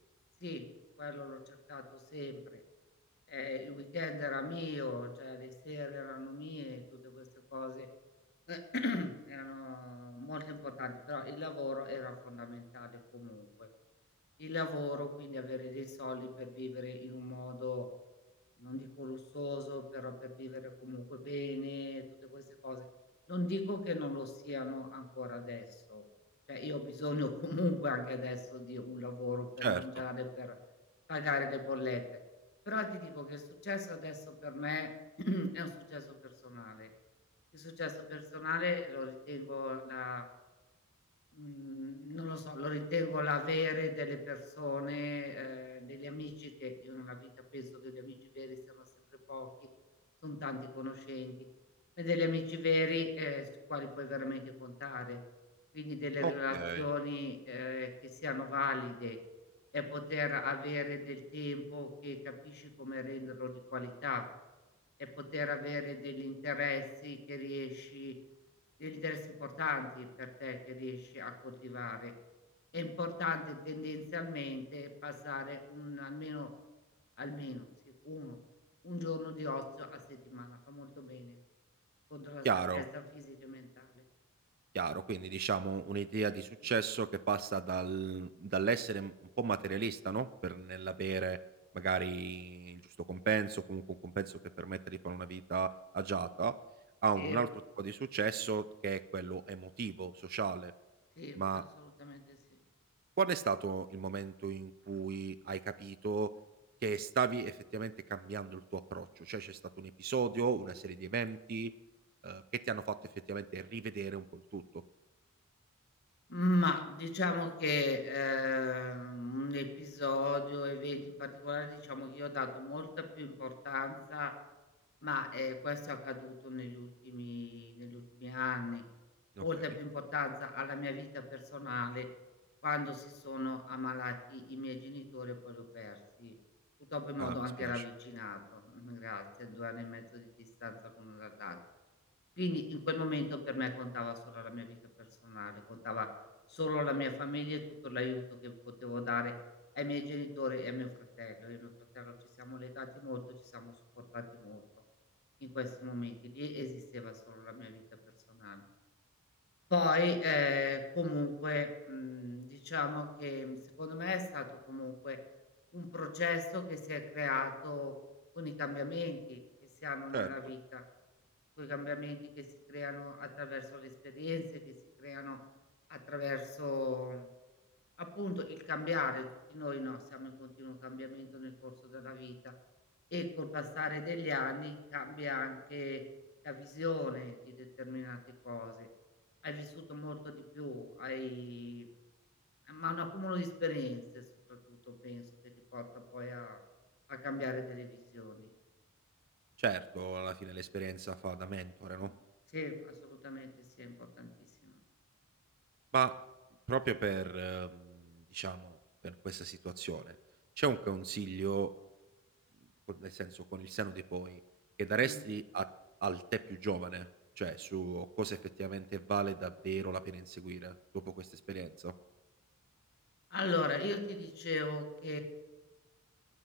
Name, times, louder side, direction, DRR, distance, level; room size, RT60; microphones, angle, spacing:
voice 1, 1.0-1.4 1.7-2.6 3.3-7.3 7.5-7.9 8.5-13.7 14.4-17.9 18.6-22.0 22.3-22.8 23.3-26.0 26.5-30.5 31.1-32.0 32.7-34.9 35.2-36.9 37.5-40.2 41.3-48.8 49.3-49.5 50.2-51.3 52.0-55.2 55.7-57.9 58.2-59.2 59.7-64.2 65.0-68.1 68.8-72.1 72.7-76.5 77.2-77.7 78.0-78.4 78.8-81.3 82.1-82.8 83.1-84.0 97.2-97.4 101.2-102.4 116.3-124.3 125.0-128.8 129.4-132.1 132.6-136.3 136.9-141.6 142.4-144.8 145.2-146.1 146.5-148.5 148.8-149.3 149.7-150.9 151.2-153.2 153.5-153.7 154.1-154.6 155.4-157.8 158.3-158.6 159.7-165.2 165.7-167.9 168.3-169.4 169.8-170.8 171.6-174.6 175.0-175.4 175.9-177.3 178.0-182.5 183.1-186.0 186.4-188.2 188.4-188.9 189.4-191.9 192.7-194.2 194.7-195.2 195.7-196.6 197.1-198.5 202.5-203.5 203.8-204.3 204.6-204.7 215.0-215.2 223.3-225.2, left 3 dB, 45° left, 6 dB, 1.5 m, -38 dB
voice 2, 56.2-56.9 82.4-82.8 84.7-91.4 91.7-92.8 93.1-96.6 97.0-97.5 97.8-100.7 101.4-101.6 103.2-106.3 106.8-111.7 112.2-113.0 113.3-114.8 129.4-129.5 137.2-137.8 170.1-170.3 199.6-202.1 205.9-206.2 206.7-208.8 209.0-210.2 210.6-211.7 212.9-214.4 214.8-215.7 216.0-217.1 217.4-221.9, right 5 dB, 40° right, 16 dB, 0.4 m, -36 dB
9.7 x 9.1 x 7.9 m, 1.1 s
head